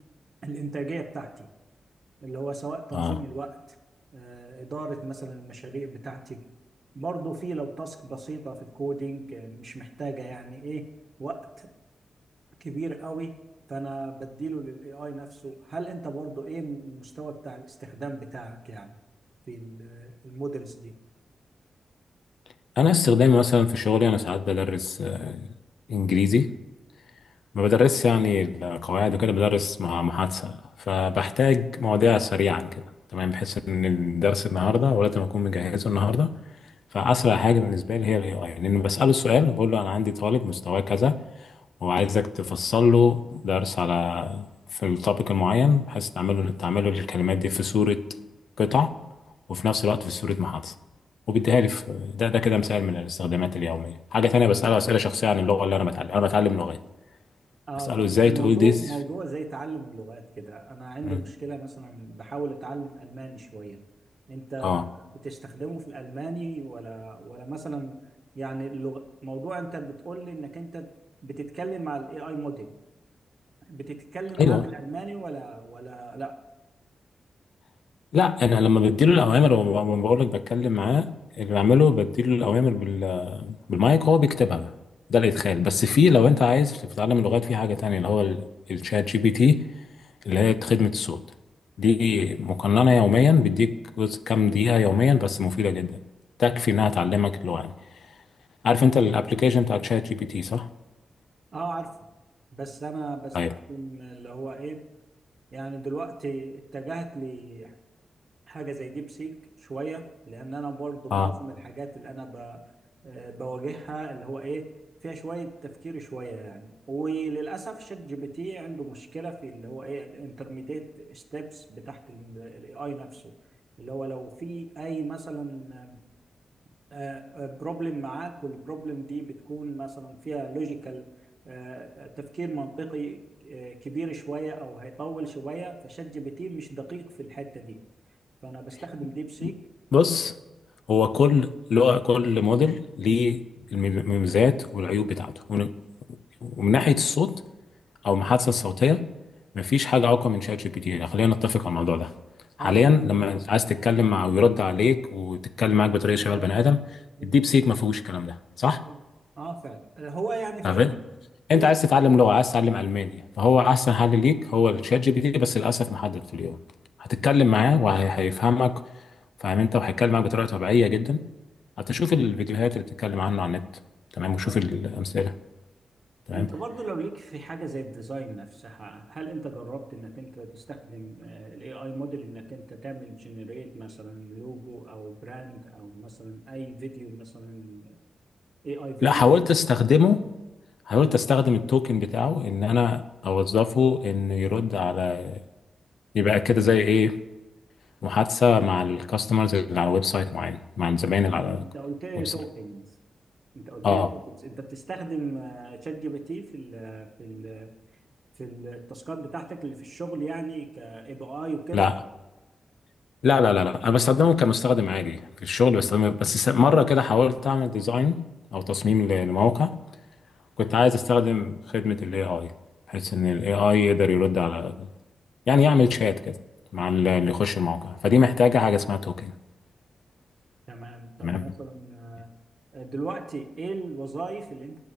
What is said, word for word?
الانتاجيه بتاعتي، اللي هو سواء تنظيم اه الوقت، آه، اداره مثلا المشاريع بتاعتي. برضو في لو تاسك بسيطه في الكودينج آه، مش محتاجه يعني ايه وقت كبير قوي، فانا بديله للاي اي نفسه. هل انت برضو ايه المستوى بتاع الاستخدام بتاعك يعني في ال- المودلز دي؟ انا استخدامي مثلا في شغلي، انا ساعات بدرس آه، انجليزي. ما بدرسش يعني القواعد وكده، بدرس مع محادثة، فبحتاج مواضيع سريعا كده تمام، بحيث ان الدرس النهارده ولازم اكون مجهزه النهارده. فاسرع حاجه بالنسبه لي هي الاي اي، لان بساله السؤال بقول له انا عندي طالب مستواه كذا وعايزك تفصل له درس على في التوبيك المعين، بحيث تعمله تعمله الكلمات دي في صوره قطع، وفي نفس الوقت في صوره محادثه، وبيديها لي في ده ده كده مثال من الاستخدامات اليوميه. حاجه تانية بساله اسئله شخصيه عن اللغه اللي انا بتعلم انا بتعلم لغات، اساله اه ازاي تقول دي. الموضوع موضوع زي تعلم اللغات كده. انا عندي مم. مشكله مثلا بحاول اتعلم الماني شويه. انت اه بتستخدمه في الالماني ولا ولا مثلا يعني اللغه موضوع انت بتقول لي انك انت بتتكلم مع الاي اي موديل، بتتكلم معاه ايوه. بالالماني ولا ولا لا؟ لا، انا لما بديله الاوامر وما بقول لك بتكلم معاه، اللي بعمله بديله الاوامر بال بالمايك، هو بيكتبها. ده الادخال. بس في لو انت عايز تتعلم اللغات في حاجه تانية، اللي هو ال- الشات جي بي تي، اللي هي خدمه الصوت. دي مقننه يوميا، بيديك جزء كام دقيقه يوميا بس مفيده جدا، تكفي انها تعلمك اللغه يعني. عارف انت الابلكيشن بتاع شات جي بي تي صح؟ اه عارفه، بس انا طيب. بستخدم اللي هو ايه، يعني دلوقتي اتجهت حاجه زي ديب سيك شويه، لان انا برضو معظم اه الحاجات اللي انا ب- آه، بواجهها اللي هو ايه فيها شويه تفكير شويه يعني. وللاسف شات جي بي تي عنده مشكله في اللي هو ايه الانترميديت ستيبس بتاعت الاي اي نفسه، اللي هو لو في اي مثلا بروبلم معاك، والبروبلم دي بتكون مثلا فيها لوجيكال تفكير منطقي آه، كبير شويه او هيطول شويه، فشات جي بي تي مش دقيق في الحته دي. فانا بستخدم ديب سيك. بص، هو كل لغة كل موديل ليه المميزات والعيوب بتاعته. ومن ومن ناحية الصوت أو المحادثة الصوتية، مفيش حاجة أقوى من شات جي بي تي، خلينا نتفق على الموضوع ده. حاليا اه لما عايز تتكلم معه ويرد عليك وتتكلم معاك بطريقة شبه البني آدم، الديب سيك ما فيهوش الكلام ده، صح؟ اه فعلا هو يعني في عارفين؟ انت في عايز تتعلم لغه، عايز تتعلم الماني، فهو احسن حل ليك هو الشات جي بي تي، بس للاسف محدد في اليوم. هتتكلم معاه وهيفهمك، فاهم انت، وهيتكلم معاك بطريقه طبيعيه جدا. هتشوف الفيديوهات اللي بتتكلم عنه على النت، تمام، وشوف الامثله. تمام. انت برضو لو ليك في حاجه زي الديزاين نفسها، هل انت جربت انك انت تستخدم الاي اي موديل انك انت تعمل جنريت مثلا لوجو او براند او مثلا اي فيديو مثلا اي اي لا، فيديو؟ حاولت استخدمه حاولت استخدم التوكن بتاعه ان انا اوظفه انه يرد على، يبقى كده زي ايه، محادثه مع الكاستمرز اللي على ويب سايت معين، مع الزباين اللي على انت قلت لي ويب سايت. توكنز انت قلت لي اه توكنز انت بتستخدم آه، شات جي بي تي في ال في ال في التاسكات بتاعتك اللي في الشغل يعني كاي بي اي وكده؟ لا لا لا لا لا، انا بستخدمه كمستخدم عادي في الشغل، بستخدمه بس س- مره كده حاولت اعمل ديزاين او تصميم ل- لموقع. كنت عايز استخدم خدمه الاي اي، بحيث ان الاي اي يقدر يرد على، يعني يعمل شات كده مع اللي يخش الموقع، فدي محتاجه حاجه اسمها توكن. تمام. طب تمام. مثلا آه، دلوقتي ايه الوظائف اللي انت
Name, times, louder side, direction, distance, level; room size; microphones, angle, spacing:
voice 1, 0.4-1.5 2.2-3.6 4.1-6.4 6.9-10.9 11.2-11.7 12.6-13.3 13.7-18.9 19.5-20.9 57.7-63.8 64.3-65.0 65.2-68.0 68.3-70.9 71.2-72.7 73.7-76.3 101.5-101.9 102.5-104.8 105.5-107.7 108.5-112.6 113.0-114.7 115.0-123.2 123.8-126.0 126.9-131.1 131.4-137.8 138.4-139.6 152.6-152.9 156.1-156.5 157.2-157.3 158.9-159.0 159.4-161.0 161.5-161.7 174.4-174.6 176.3-188.0 188.6-189.3 201.6-202.9 203.5-207.7 208.4-211.9 230.7-232.3 232.7-234.8, right 3 dB, 50° right, 1.4 m, -36 dB
voice 2, 22.8-25.5 25.9-26.5 27.5-30.6 30.9-32.8 33.1-36.4 36.9-41.2 41.8-44.5 44.7-48.0 48.6-48.9 49.5-50.7 51.3-56.8 57.9-58.8 61.0-61.2 64.6-64.8 74.4-74.6 78.1-84.7 85.1-89.7 90.2-91.2 91.8-96.0 96.4-97.8 98.6-100.7 103.3-103.5 111.1-111.3 139.4-139.5 139.9-140.3 140.9-143.5 143.7-145.7 146.4-147.4 148.0-149.1 149.5-152.1 152.6-156.8 157.2-158.9 160.6-160.9 161.5-166.6 167.0-168.8 169.4-171.3 171.8-173.6 174.2-175.3 176.3-176.5 189.0-190.3 190.9-195.4 196.1-197.2 198.0-201.7 202.2-202.3 203.8-204.1 211.7-211.9 213.2-219.8 220.6-222.5 222.9-224.9 225.5-226.4 226.7-229.4 231.2-231.4, left 6 dB, 80° left, 0.5 m, -22 dB
8.9 x 7.2 x 8.3 m
cardioid pair, 60°, 0 cm